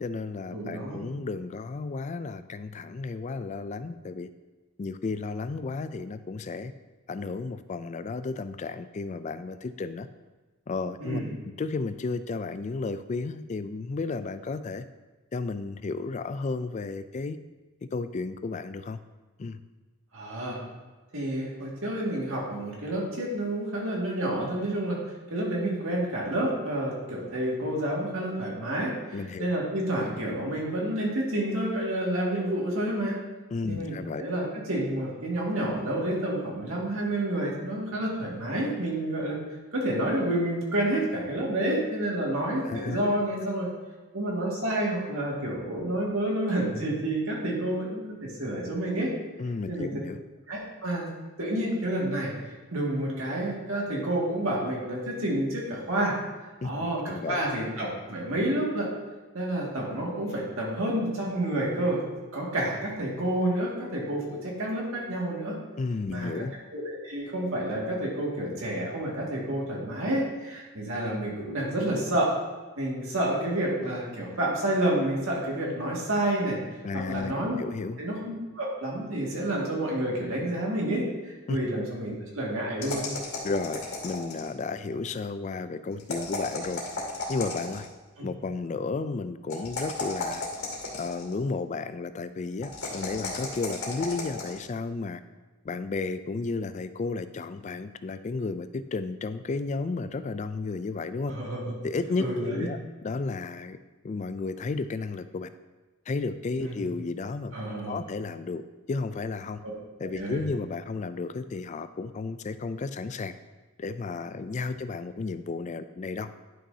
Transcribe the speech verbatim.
Cho nên là Đúng bạn đó. cũng đừng có quá là căng thẳng hay quá là lo lắng, tại vì nhiều khi lo lắng quá thì nó cũng sẽ ảnh hưởng một phần nào đó tới tâm trạng khi mà bạn lên thuyết trình á. Ờ, nhưng mà Ừm. trước khi mình chưa cho bạn những lời khuyên á, thì hông biết là bạn có thể cho mình hiểu rõ hơn về cái cái câu chuyện của bạn được hông? Ừm. À, thì hồi trước ấy mình học ở một cái lớp chiết nó cũng khá là nho nhỏ thôi, nói chung là cái lớp đấy mình quen cả lớp và, kiểu, thầy cô giáo cũng khá là thoải mái, Mình hiểu. nên là thi thoảng, kiểu, mình vẫn lên thuyết trình thôi, gọi là, làm nhiệm vụ thôi ấy mà. Thì Ừm, mình ra cảm vậy. thấy là thuyết trình một cái nhóm nhỏ đâu đấy tầm khoảng mười lăm hai mươi người thì nó khá là thoải mái. Mình, gọi là, có thể nói được mình mình quen hết cả cái lớp đấy ấy, thế nên là nói tự À. do này, xong rồi nếu mà nói sai hoặc là, kiểu, nói vớ nói vẩn gì thì các thầy cô vẫn có thể sửa cho mình ấy. Ừm, mình Thì hiểu, mình thấy mình hiểu. ấy, mà tự nhiên cái lần này đùng một cái các thầy cô cũng bảo mình là thuyết trình trước cả khoa. Ừm, Ồ, cả ra vậy. khoa thì tổng phải mấy lớp lận, nên là tổng nó cũng phải tầm hơn một trăm người cơ, có cả các thầy cô nữa, các thầy cô phụ trách các lớp khác nhau nữa. Ừm, mình Mà các hiểu. thầy cô đấy thì không phải là các thầy cô, kiểu, trẻ, không phải các thầy cô thoải mái ấy, thành ra là mình cũng đang rất là sợ. Mình sợ cái việc là, kiểu, phạm sai lầm, mình sợ cái việc nói sai này, À, hoặc là nói hiểu, hiểu. thấy nó không hợp lắm thì sẽ làm cho mọi người, kiểu, đánh giá mình ấy. Ừm. Ôi, làm cho mình rất là ngại luôn. Rồi, mình, à, đã hiểu sơ qua về câu chuyện của bạn rồi. Nhưng mà bạn ơi, Ừm. một phần nữa mình cũng rất là, ờ, ngưỡng mộ bạn là tại vì á, hồi nãy bạn có kêu là không biết lý do tại sao mà bạn bè cũng như là thầy cô lại chọn bạn là cái người mà thuyết trình trong cái nhóm mà rất là đông người như vậy, đúng hông? Thì ít nhất Ừ, thì đấy. á, đó là mọi người thấy được cái năng lực của bạn, thấy được cái điều Ừm, gì đó mà bạn có ờ. thể làm được, chứ hông phải là hông. Ô Tại vì nếu kê. như mà bạn hông làm được á, thì họ cũng hông sẽ không có sẵn sàng để mà giao cho bạn một cái nhiệm vụ nào này đâu.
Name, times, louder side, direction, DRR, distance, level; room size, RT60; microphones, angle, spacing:
voice 1, 0.0-4.3 4.8-6.7 7.1-10.1 10.7-11.2 11.6-14.9 15.3-17.4 17.8-19.0 19.4-19.6 29.1-29.5 33.5-34.2 42.7-43.0 49.4-50.2 56.6-56.7 57.1-57.4 65.8-66.5 76.8-78.0 81.5-81.6 83.4-86.8 87.3-87.9 88.2-90.4 91.0-95.2 95.6-101.3 101.8-102.8 103.0-103.8 104.0-105.5 106.1-108.6 108.9-109.6 110.0-113.3 113.8-116.3, left 3 dB, 35° left, 11 dB, 0.3 m, -33 dB
voice 2, 0.5-1.0 11.0-11.3 20.1-20.6 21.1-25.0 25.3-33.2 33.7-39.4 39.7-43.7 44.1-49.1 49.7-49.9 50.5-51.1 51.4-56.1 56.6-58.9 59.3-62.0 62.3-65.6 66.1-66.4 66.7-72.4 72.8-76.6 76.9-77.6 78.0-83.0 88.2-88.3 101.3-101.7 102.2-102.7 106.6-106.8 107.5-107.9 109.6-109.7 110.1-110.4, right 1 dB, 70° right, -3 dB, 2.1 m, -29 dB
sound 1, 82.8-84.6 86.0-87.9 89.5-91.3 92.6-94.6, left 3 dB, 85° left, 2.3 m, -34 dB
11.0 x 6.1 x 2.8 m, 1.2 s
head